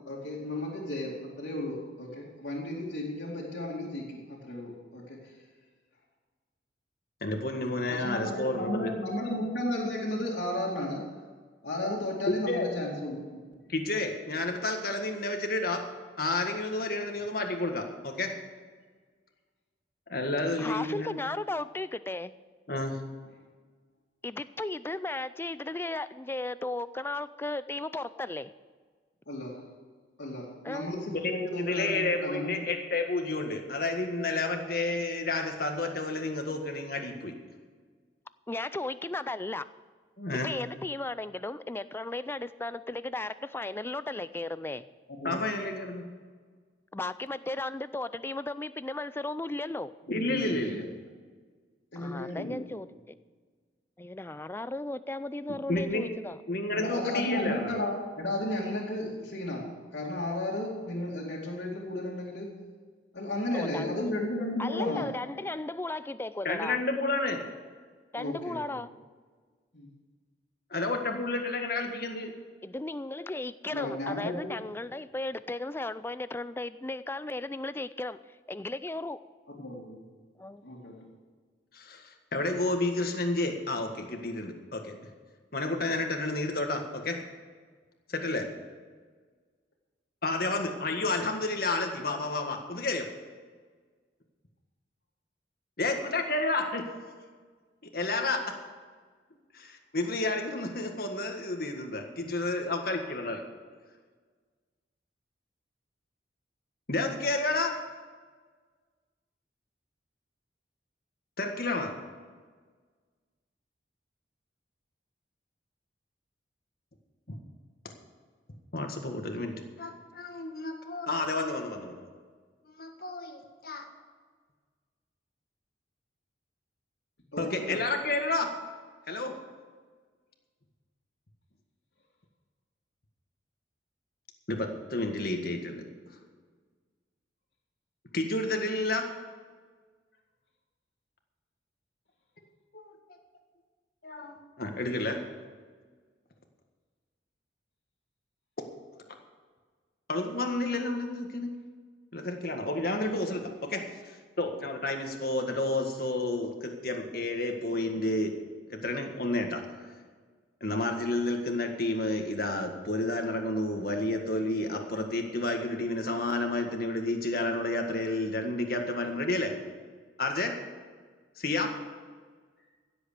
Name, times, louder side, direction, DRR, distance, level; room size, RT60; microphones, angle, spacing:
voice 1, 0.1-5.2 7.9-11.0 11.6-13.6 29.3-29.7 30.2-32.5 45.1-45.4 50.1-50.9 51.9-52.6 56.7-62.5 63.1-65.1 68.2-68.8 73.7-74.6 79.5-80.0 80.6-81.1 127.3-127.8, left 1 dB, 85° left, -6 dB, 2.5 m, -34 dB
voice 2, 7.2-8.9 12.3-12.7 13.7-15.8 16.2-18.3 20.1-21.2 22.7-23.0 31.2-31.3 31.7-37.4 40.2-40.5 45.2-46.1 50.1-50.9 55.7-56.1 56.5-57.7 66.5-67.4 70.7-72.3 81.7-85.0 85.5-87.2 88.1-88.5 90.2-93.1 95.8-96.9 97.9-98.5 99.5-103.4 106.9-107.7 111.4-111.9 117.3-117.4 117.9-118.0 118.7-122.1 122.8-123.8 127.4-128.5 129.1-129.3 134.5-136.2 138.1-139.1 144.0-145.2 150.1-151.5 152.1-158.3 158.7-159.8 160.6-169.5 170.2-170.5 171.4-171.7, left 2 dB, 55° left, 4 dB, 1.7 m, -30 dB
voice 3, 20.6-22.3 24.2-28.5 30.6-30.9 38.5-39.7 40.4-44.9 46.9-49.9 52.0-52.9 54.0-56.4 63.5-64.1 64.6-66.8 68.1-68.9 72.6-78.2 78.5-79.2 80.4-80.6, left 2 dB, 15° left, 15 dB, 0.4 m, -35 dB
16.0 x 7.9 x 6.7 m, 1.5 s
head